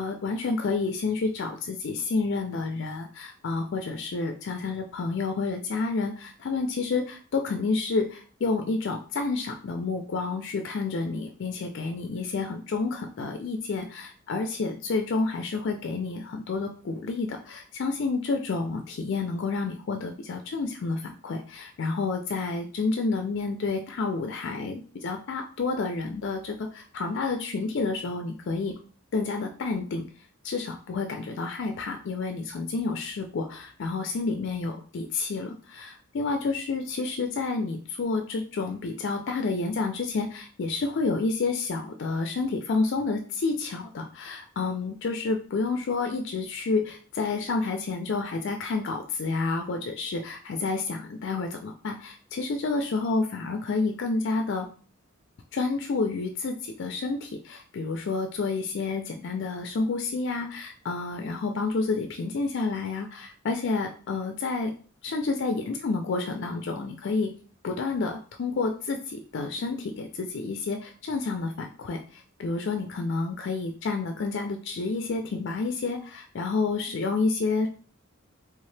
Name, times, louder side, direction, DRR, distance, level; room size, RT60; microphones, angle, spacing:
voice 1, 0.0-28.7 29.1-30.1 30.4-54.7 55.5-64.7 65.0-67.3 67.6-77.7, left 3 dB, 55° left, 5 dB, 0.4 m, -29 dB
3.4 x 2.7 x 3.2 m, 0.41 s
head